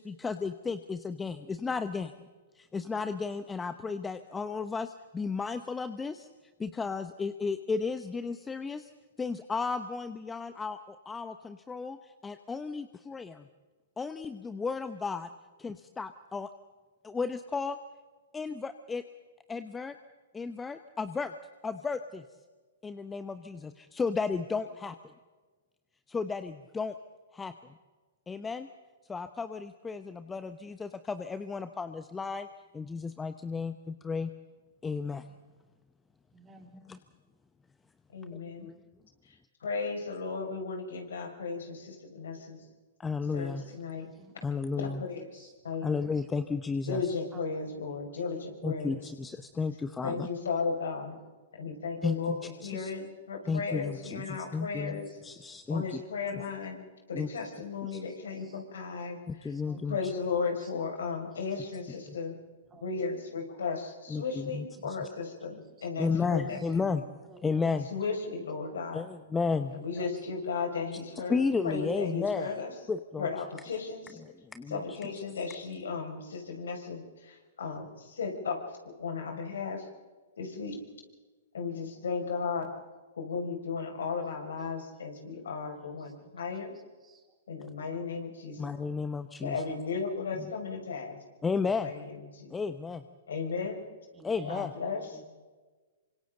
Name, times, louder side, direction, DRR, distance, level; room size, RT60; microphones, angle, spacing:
voice 1, 0.0-2.1 2.6-6.3 6.6-8.9 9.2-13.5 14.0-15.3 15.6-16.5 17.0-17.8 18.3-19.0 19.5-19.9 20.3-21.3 21.6-22.2 22.8-25.0 26.1-27.0 27.3-27.5 28.3-28.7 29.1-32.5 32.7-34.3 34.8-35.3 36.9-37.0 38.5-38.8 43.0-43.6 44.4-45.0 45.8-47.1 48.6-50.3 52.0-52.4 52.6-52.9 53.5-56.0 57.1-57.3 57.9-58.0 59.3-60.0 64.1-65.0 66.0-67.1 67.4-67.9 68.9-69.7 71.3-72.5 72.9-73.3 74.2-74.8 88.6-89.6 90.4-90.5 91.4-91.9 92.5-93.0 94.2-94.7, left 4 dB, 15° left, 10 dB, 0.9 m, -33 dB
voice 2, 36.3-36.7 43.5-43.8 44.1-44.7 45.3-45.5 45.9-46.3 47.3-48.3 50.1-50.4 51.6-51.7 53.4-53.5 55.4-55.6 58.1-58.6 59.5-59.8 60.6-60.7 61.1-61.2 62.7-63.1 65.5-65.9 66.5-66.7 67.2-67.6 68.6-68.7 69.9-70.3 85.7-85.9 86.2-86.3 87.0-87.2 94.1-95.2, right 4 dB, 20° right, 2 dB, 3.8 m, -55 dB
voice 3, 38.1-38.7 39.2-42.7 43.3-44.1 44.8-45.9 46.9-49.0 50.0-51.2 51.6-55.1 55.7-62.4 62.8-66.9 67.9-69.0 69.7-72.7 73.2-74.2 74.7-79.9 80.4-80.8 81.5-82.7 83.2-86.8 87.5-88.7 89.4-91.2 91.6-92.5 93.3-93.8 94.4-95.2, left 5 dB, 70° left, 2 dB, 5.9 m, -35 dB
27.5 x 25.5 x 3.9 m, 1.3 s
figure-of-eight pair, 115°, 0 cm